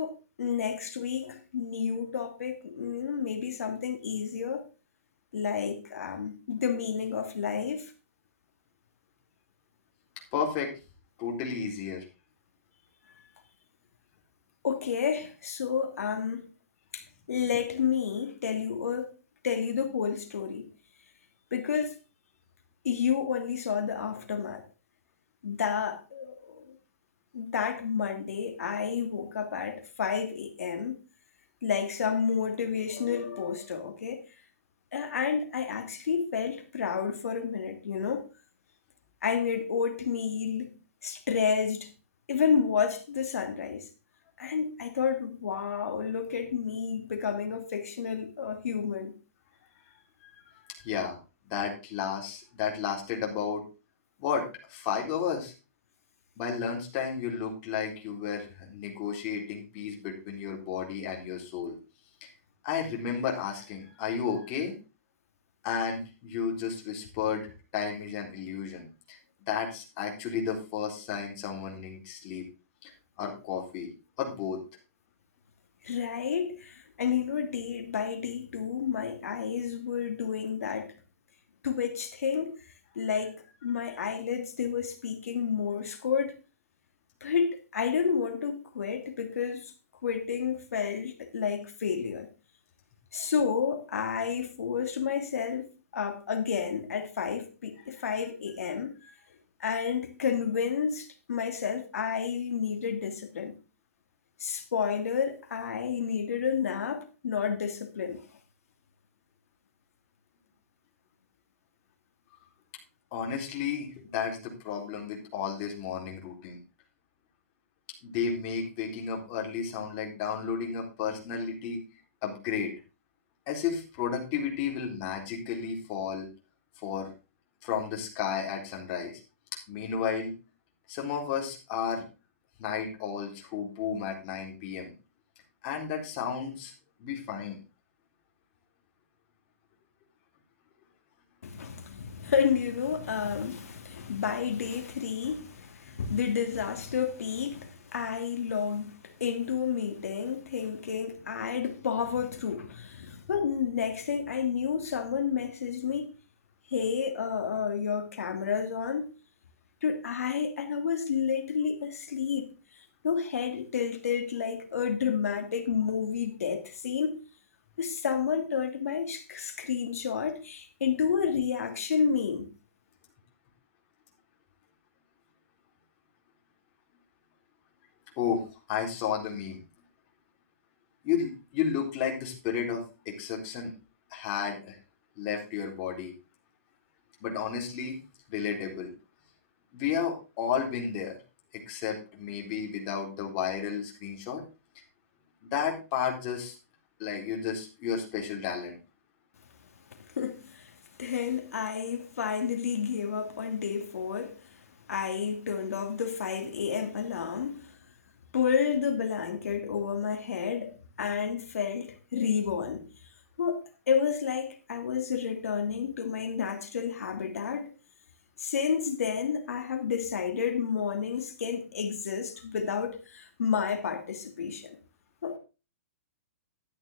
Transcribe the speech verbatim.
Next week, new topic, you know, maybe something easier, like um, the meaning of life. Perfect. Totally easier. Okay, so um, let me tell you a, tell you the whole story because you only saw the aftermath. The that Monday, I woke up at five a m like some motivational poster. Okay, and I actually felt proud for a minute. You know, I made oatmeal, stretched, even watched the sunrise. And I thought, wow, look at me becoming a fictional uh, human. Yeah, that last that lasted about what, five hours? By lunchtime you looked like you were negotiating peace between your body and your soul. I remember asking, "Are you okay?" And you just whispered, "Time is an illusion." That's actually the first sign someone needs sleep or coffee or both. Right? And you know, day by day two, my eyes were doing that twitch thing. Like my eyelids, they were speaking Morse code. But I didn't want to quit because quitting felt like failure. So I forced myself up again at five p- five a m and convinced myself I needed discipline. Spoiler, I needed a nap, not discipline. Honestly, that's the problem with all this morning routine. They make waking up early sound like downloading a personality upgrade, as if productivity will magically fall for from the sky at sunrise. Meanwhile, some of us are night owls who boom at nine p m. And that sounds be fine. And you know, um, by day three, the disaster peaked. I logged into a meeting thinking I'd power through. But next thing I knew, someone messaged me, "Hey, uh, uh, your camera's on." Dude, I and I was literally asleep. No, head tilted like a dramatic movie death scene. Someone turned my sk- screenshot into a reaction meme. Oh, I saw the meme. You you look like the spirit of exhaustion had left your body. But honestly, relatable. We have all been there, except maybe without the viral screenshot. That part just like you just your special talent. Then I finally gave up on day four. I turned off the five a m alarm, pulled the blanket over my head, and felt reborn. Well, it was like I was returning to my natural habitat. Since then, I have decided mornings can exist without my participation.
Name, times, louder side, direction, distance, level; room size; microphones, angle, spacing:
voice 1, 0.0-4.7 5.3-7.9 14.6-16.5 16.9-19.1 19.4-20.7 21.5-22.0 22.8-24.7 25.4-26.8 27.3-31.0 31.6-34.2 34.9-38.3 39.2-40.7 41.0-41.9 42.3-43.9 44.4-49.1 75.8-80.9 81.6-82.5 83.0-86.3 87.2-89.7 90.0-92.3 93.1-99.0 99.6-103.6 104.4-108.2 141.4-156.1 156.7-159.1 159.8-162.5 163.0-167.2 167.8-172.5 200.1-204.5 204.9-207.8 208.3-212.9 213.4-217.7 218.4-224.8 225.2-225.4, left 7 dB, 85° left, 2.6 m, -30 dB
voice 2, 10.3-10.7 11.2-12.1 50.2-50.3 50.6-51.2 51.5-53.6 54.2-55.5 56.4-61.7 62.2-62.3 62.6-64.7 65.6-69.2 69.5-72.4 73.2-73.9 74.2-74.6 99.0-99.1 113.1-116.6 118.0-121.8 122.2-122.7 123.5-126.3 126.8-127.1 127.6-129.2 129.7-130.3 130.9-132.0 132.6-134.9 135.6-136.7 137.0-137.6 178.2-179.6 181.0-183.7 184.1-184.8 185.2-186.1 187.2-188.0 188.3-188.9 189.7-191.2 191.5-194.4 195.4-196.6 197.0-198.8, left 7 dB, 25° left, 4.1 m, -32 dB
13.0 x 9.8 x 3.7 m
hypercardioid pair, 170°, 8 cm